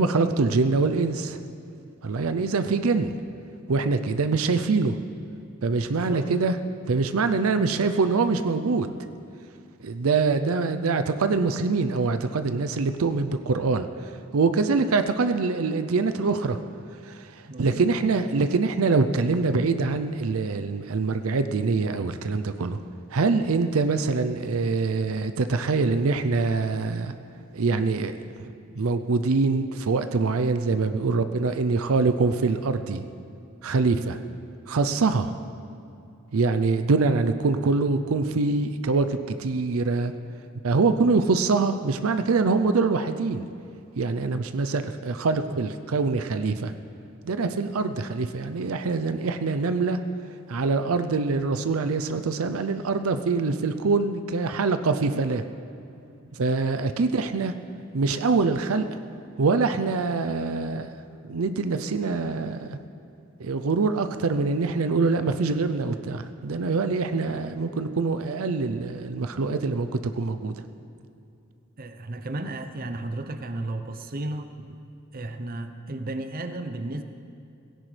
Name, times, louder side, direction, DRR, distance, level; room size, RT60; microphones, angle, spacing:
voice 1, 0.0-1.4 2.0-3.2 3.7-5.0 5.6-6.6 6.9-8.9 9.8-13.9 14.3-16.6 17.0-17.3 17.6-22.8 23.1-27.1 27.5-28.5 28.7-33.0 33.6-34.2 34.7-35.3 36.3-40.1 40.6-43.4 44.0-46.7 47.2-50.0 50.5-55.4 56.4-57.5 57.9-58.9 59.4-60.9 61.3-62.8 63.4-69.9 70.2-70.6, right 4 dB, 90° right, 9 dB, 0.6 m, -24 dB
voice 2, 5.9-6.3 17.5-17.9 57.0-57.1 71.8-74.5 75.1-77.0, right 2 dB, 45° right, 8 dB, 0.8 m, -34 dB
18.0 x 16.5 x 3.3 m, 2.7 s
head